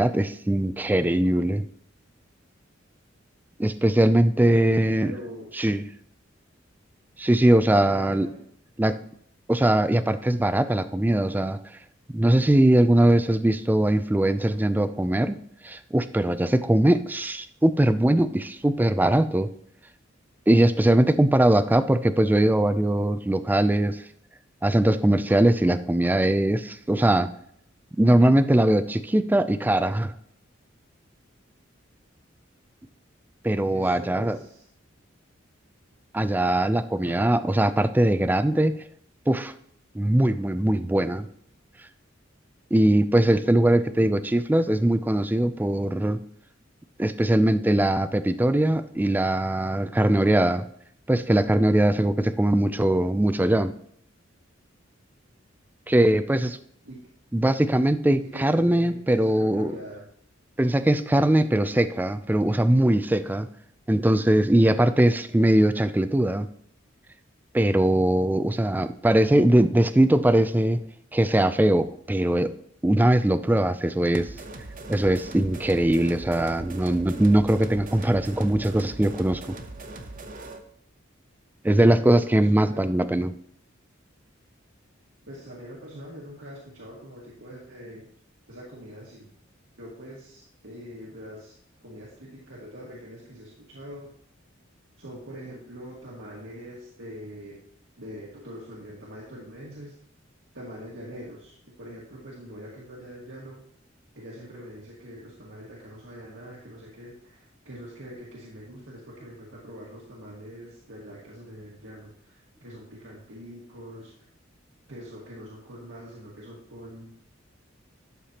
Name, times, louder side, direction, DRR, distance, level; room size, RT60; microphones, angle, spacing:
voice 1, 0.0-1.6 3.6-5.1 5.6-5.8 7.2-8.3 8.8-8.9 9.5-11.6 12.1-15.4 15.6-19.5 20.5-24.0 24.6-27.3 28.0-30.1 33.4-34.4 36.1-38.8 39.3-39.5 39.9-41.3 42.7-46.2 47.0-50.6 51.1-53.7 55.9-56.6 57.3-59.7 60.6-63.5 63.9-66.5 67.5-70.8 71.1-72.5 72.8-74.3 74.9-79.6 81.6-83.3, right 1 dB, 10° right, 12 dB, 0.3 m, -21 dB
voice 2, 4.4-4.8 5.0-5.5 7.8-8.4 33.7-34.6 37.0-37.4 56.8-57.0 58.2-60.1 81.8-82.9 85.3-88.1 88.5-89.3 89.8-91.5 91.8-94.1 95.0-97.6 98.0-99.9 100.5-103.6 104.1-114.1 114.9-117.1, equal, 85° right, -5 dB, 1.9 m, -42 dB
sound 1, 74.1-80.7, right 2 dB, 45° right, 0.9 m, -40 dB
11.5 x 6.7 x 2.9 m, 0.66 s
head